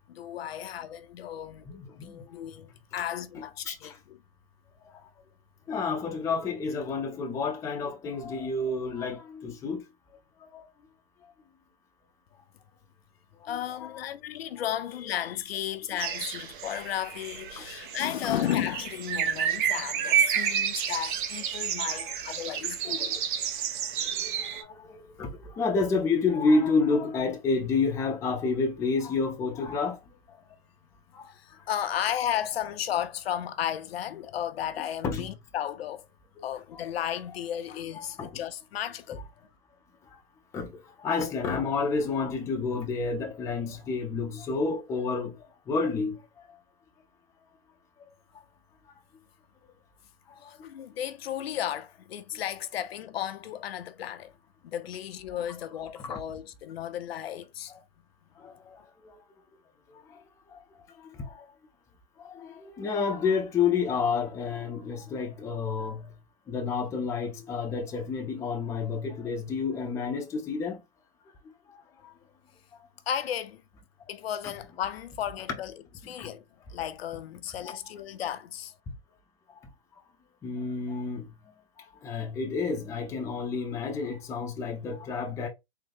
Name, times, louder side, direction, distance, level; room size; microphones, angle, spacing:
voice 1, 0.1-4.2 13.5-23.3 31.3-36.1 36.4-39.2 50.4-54.3 54.6-57.7 73.1-73.6 74.1-76.4 76.7-78.7, left 10 dB, 75° left, 0.6 m, -34 dB
voice 2, 1.7-2.2 3.7-4.0 4.9-5.0 5.7-9.8 10.5-10.6 13.4-13.5 13.8-13.9 17.6-17.7 20.2-20.3 24.1-30.0 31.1-31.3 35.0-35.3 36.4-36.5 36.7-36.8 38.2-38.3 40.5-40.7 41.0-45.4 45.7-46.5 56.0-56.2 58.4-59.2 60.1-60.2 60.5-60.6 61.2-61.4 62.2-66.1 66.5-70.8 72.0-72.1 72.7-72.8 74.4-74.5 76.1-76.3 77.6-77.8 80.4-81.3 82.0-85.5, left 4 dB, 10° left, 0.5 m, -30 dB
sound 1, 16.0-24.6, right 8 dB, 55° right, 0.7 m, -30 dB
3.7 x 2.1 x 3.4 m
hypercardioid pair, 140°, 31 cm